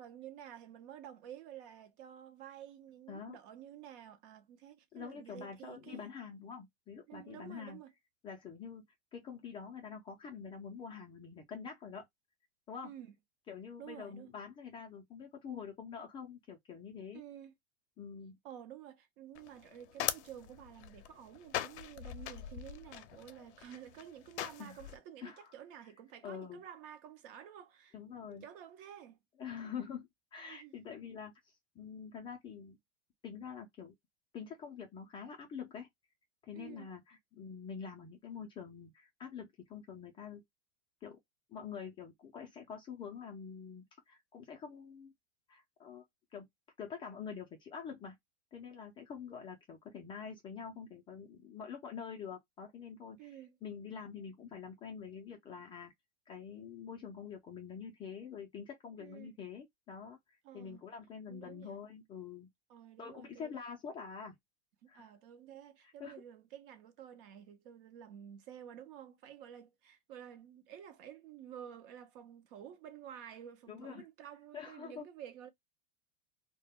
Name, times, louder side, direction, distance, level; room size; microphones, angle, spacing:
voice 1, 0.0-6.1 7.1-7.9 12.8-13.1 13.8-14.3 17.1-17.5 18.4-27.9 28.3-29.2 30.4-30.7 36.5-36.9 53.2-53.6 59.0-59.3 60.4-60.8 61.3-61.8 62.7-63.5 64.9-75.5, right 10 dB, 55° right, 0.7 m, -51 dB
voice 2, 3.1-3.4 4.9-7.8 8.2-8.9 9.1-12.0 12.7-12.9 13.5-17.2 18.0-18.4 24.6-24.8 25.2-25.5 26.2-26.6 27.9-28.4 29.4-32.8 33.2-33.9 34.3-35.9 36.4-40.4 41.0-41.2 41.5-45.1 45.5-46.0 46.3-46.5 46.8-48.1 48.5-53.3 53.6-55.9 56.3-62.5 63.0-64.4 64.9-65.1 65.8-66.2 73.7-74.0 74.5-75.1, left 6 dB, 15° left, 0.3 m, -46 dB
sound 1, 19.3-25.0, left 12 dB, 80° left, 0.5 m, -41 dB
2.1 x 2.1 x 3.4 m
hypercardioid pair, 125°, 33 cm